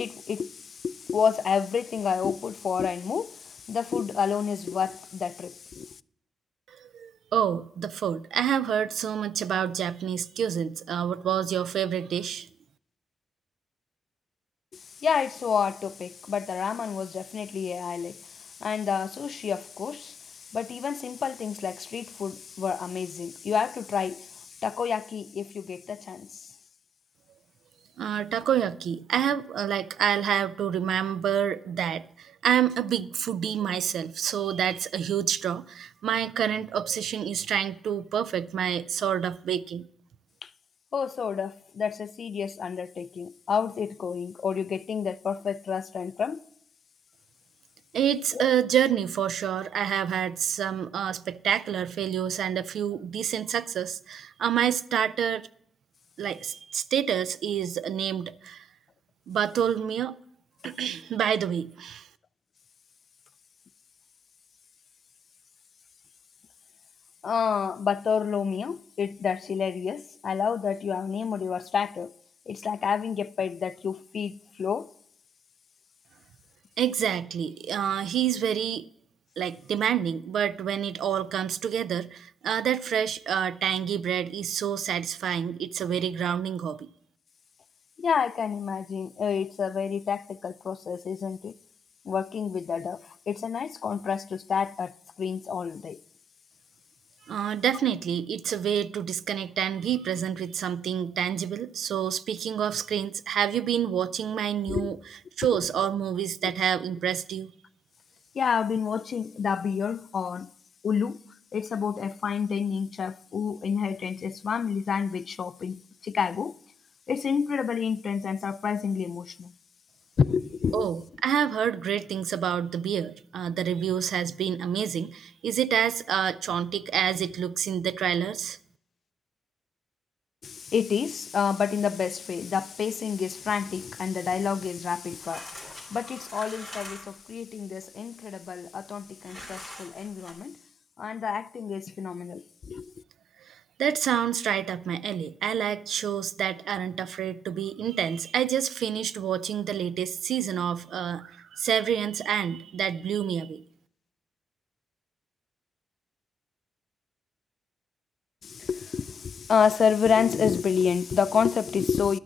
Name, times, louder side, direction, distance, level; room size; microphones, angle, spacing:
voice 1, 0.0-5.9 14.7-26.4 40.4-40.5 40.9-46.4 48.3-48.5 67.2-72.1 72.5-74.9 88.0-91.5 92.1-96.0 104.7-105.0 108.3-110.5 110.8-111.2 111.5-116.5 117.1-119.5 120.2-120.9 130.4-140.6 141.0-142.9 158.4-162.2, left 6 dB, 55° left, 0.4 m, -29 dB
voice 2, 6.7-12.5 28.0-39.9 47.9-55.5 56.2-58.7 59.3-60.2 60.6-62.1 76.8-78.9 79.4-86.9 97.3-105.0 105.4-107.5 120.7-128.6 143.5-153.6, right 9 dB, 80° right, 0.4 m, -28 dB
sound 1, 135.0-137.2 139.2-140.3, left 1 dB, 20° right, 3.5 m, -43 dB
12.0 x 6.4 x 7.2 m
cardioid pair, 110°, 0 cm